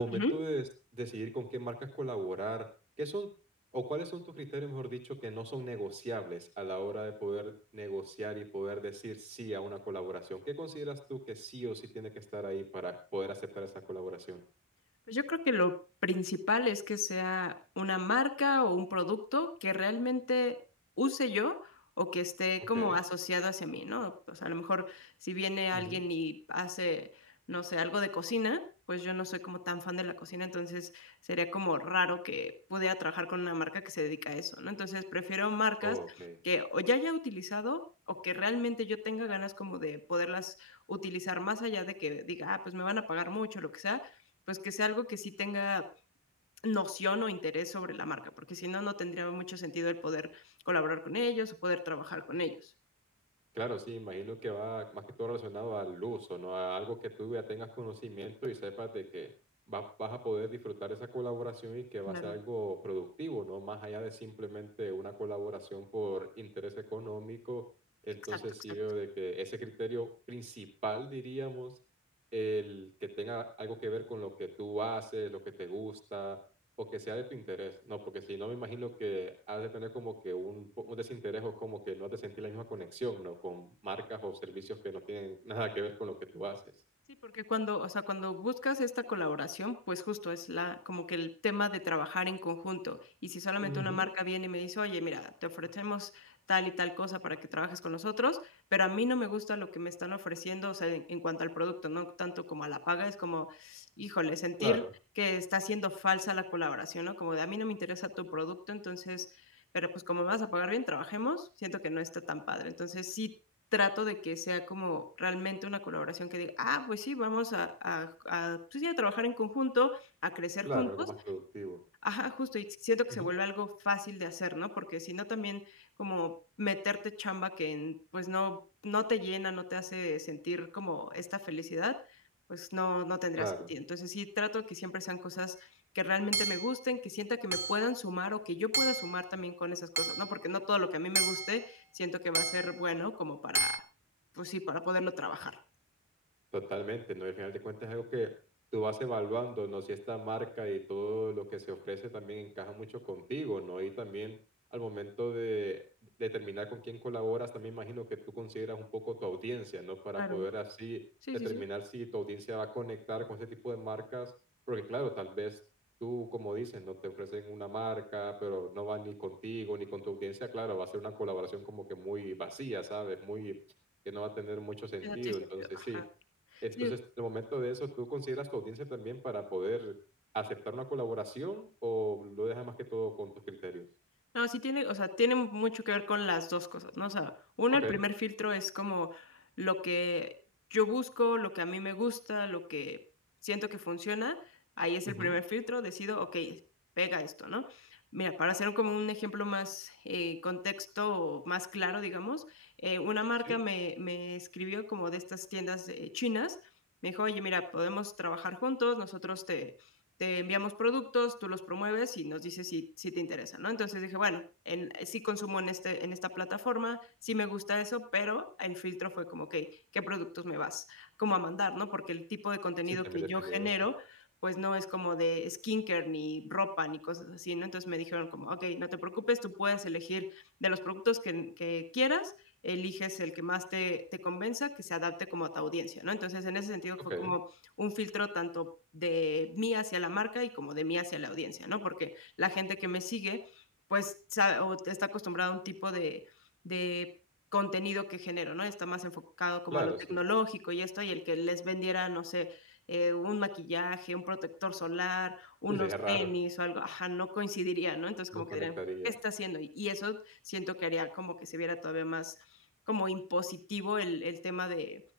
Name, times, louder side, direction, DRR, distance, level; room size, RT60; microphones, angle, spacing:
voice 1, 0.0-2.7 3.0-3.3 3.7-14.4 22.7-23.0 25.7-26.0 35.8-36.4 53.5-59.3 59.7-67.6 68.0-71.7 72.3-76.4 76.8-86.6 93.6-94.1 104.6-104.9 120.6-121.8 123.1-123.3 133.4-133.7 146.5-148.3 148.7-154.4 154.7-155.8 156.2-158.0 158.3-161.0 161.3-164.3 164.7-165.6 166.0-173.6 174.0-176.0 176.6-180.0 180.3-183.8 187.8-188.0 195.0-195.4 203.4-203.6 223.0-223.7 237.1-237.3 249.7-250.2 255.7-256.3 258.3-259.1, right 1 dB, 30° right, 2 dB, 2.6 m, -38 dB
voice 2, 15.1-15.7 16.0-20.6 21.0-21.7 22.0-27.1 27.5-28.6 28.9-36.0 36.4-37.8 38.1-44.1 44.5-45.8 46.6-48.2 48.5-52.6 62.1-62.3 87.2-104.8 105.2-109.3 109.7-113.3 113.7-121.1 122.0-126.3 126.6-132.0 132.5-135.5 135.9-143.8 144.4-145.5 160.2-160.4 161.3-161.6 175.0-175.7 175.9-176.0 176.8-177.0 184.3-187.3 187.6-189.3 189.6-190.3 190.7-193.0 193.4-194.4 194.8-196.6 197.0-206.5 207.0-209.7 210.2-217.0 217.2-219.7 219.9-232.3 232.6-237.4 237.8-238.7 238.9-243.4 243.9-246.2 246.6-247.1 247.5-252.6 252.9-258.8 259.0-262.3 262.9-265.0, left 3 dB, 85° left, 8 dB, 1.5 m, -33 dB
Hammer / Chink clink, 136.3-136.8 137.5-137.9 138.7-139.2 140.0-140.3 141.2-141.6 142.4-142.8 143.6-143.8, right 4 dB, 10° right, 0.6 m, -32 dB
21.5 x 14.5 x 2.5 m, 0.31 s
head